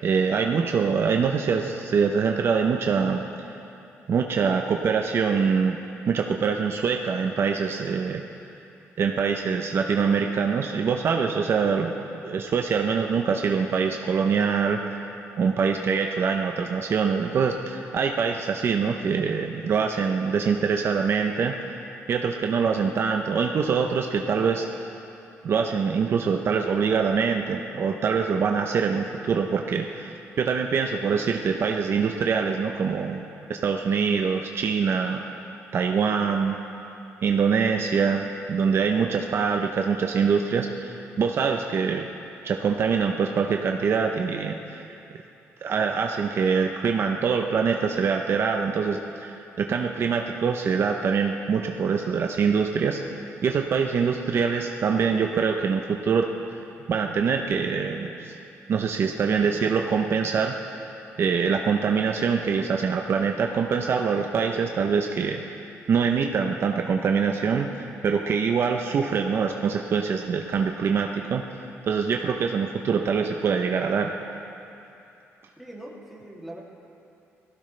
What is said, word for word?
Eh, hay mucho, hay- no sé si has, si has enterado, hay mucha, mucha cooperación, mucha cooperación sueca en países, eh, en países latinoamericanos. Y vos sabes, o sea, Suecia al menos nunca ha sido un país colonial, un país que haya hecho daño a otras naciones. Entonces, hay países así, ¿no? Que lo hacen desinteresadamente y otros que no lo hacen tanto, o incluso otros que tal vez lo hacen incluso tal vez obligadamente, o tal vez lo van a hacer en un futuro, porque yo también pienso, por decirte, países industriales, ¿no? Como Estados Unidos, China, Taiwán, Indonesia, donde hay muchas fábricas, muchas industrias, vos sabes que se contaminan pues cualquier cantidad y ha- hacen que el clima en todo el planeta se vea alterado. Entonces, el cambio climático se da también mucho por eso de las industrias. Y esos países industriales también yo creo que en un futuro van a tener que, no sé si está bien decirlo, compensar eh, la contaminación que ellos hacen al planeta, compensarlo a los países tal vez que no emitan tanta contaminación, pero que igual sufren, ¿no? Las consecuencias del cambio climático. Entonces yo creo que eso en un futuro tal vez se pueda llegar a dar. Sí, ¿no? Sí, la verdad.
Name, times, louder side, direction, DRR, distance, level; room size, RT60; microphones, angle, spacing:
voice 1, 0.0-3.5 4.1-5.8 6.1-8.2 9.0-12.0 12.2-14.8 15.4-21.5 21.9-24.6 25.4-33.2 33.5-35.2 35.7-36.6 37.2-42.1 42.4-44.5 45.6-53.0 53.4-56.3 56.9-58.3 58.7-60.8 61.2-65.6 65.9-71.4 71.9-74.1, right 6 dB, 55° right, 3 dB, 0.7 m, -24 dB
voice 2, 75.6-76.6, right 1 dB, ahead, -4 dB, 2.6 m, -41 dB
18.0 x 15.5 x 3.3 m, 2.8 s
cardioid pair, 100°, 5 cm